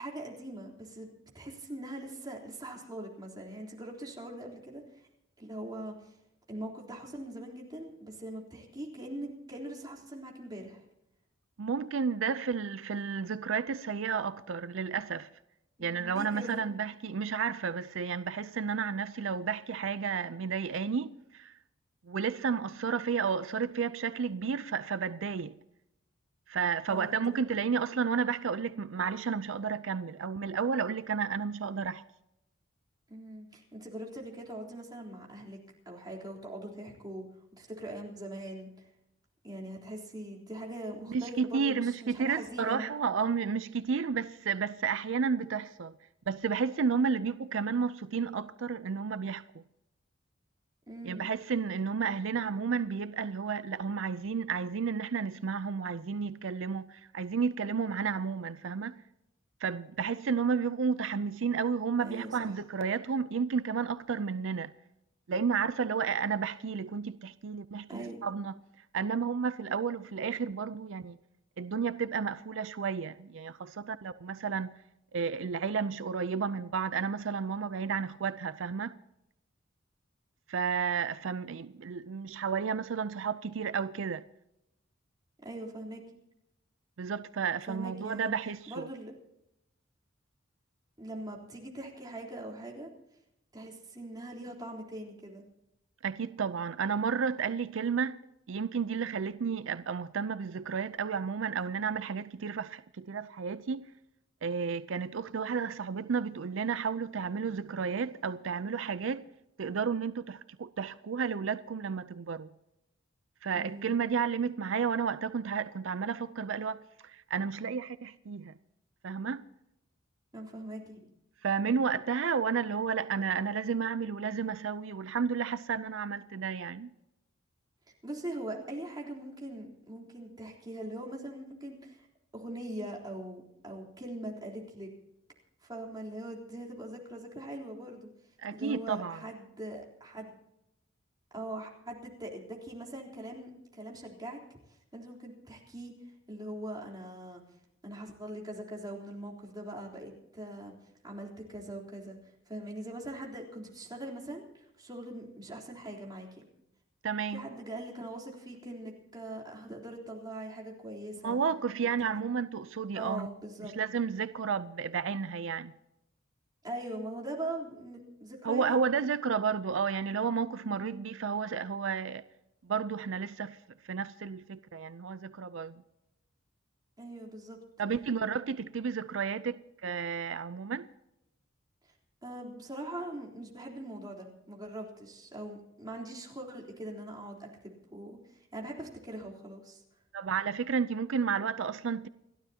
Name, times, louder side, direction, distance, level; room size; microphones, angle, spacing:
voice 1, 0.0-5.1 5.4-6.2 6.5-10.8 15.8-16.6 26.9-27.3 33.1-35.6 35.9-37.2 37.5-38.7 39.4-42.9 50.9-51.3 62.0-62.5 67.9-68.2 85.4-86.0 87.7-88.4 88.7-89.1 91.0-92.9 93.5-95.4 113.5-114.0 120.3-121.1 128.0-132.1 132.3-134.9 135.6-138.1 138.5-140.3 141.3-144.6 144.9-145.9 146.3-147.4 147.8-150.7 151.0-152.2 152.5-156.4 157.3-161.4 162.1-162.2 162.9-163.7 166.6-168.8 170.6-170.9 177.0-177.6 182.2-189.8, right 1 dB, 20° right, 3.7 m, -42 dB
voice 2, 11.6-15.3 15.8-21.6 22.1-25.6 26.5-32.0 41.0-46.0 46.3-49.6 51.0-59.0 59.6-64.7 65.3-68.5 68.9-71.2 71.6-74.8 75.1-78.9 80.5-84.2 87.0-88.9 96.0-98.2 98.5-103.9 104.4-109.3 109.6-112.5 113.4-118.5 119.0-119.5 121.4-126.9 138.4-139.2 157.0-157.5 161.2-163.3 163.6-165.7 168.4-172.2 172.6-173.6 173.8-175.8 177.8-180.9 190.1-192.1, right 6 dB, 85° right, 0.5 m, -32 dB
29.5 x 12.5 x 2.9 m
head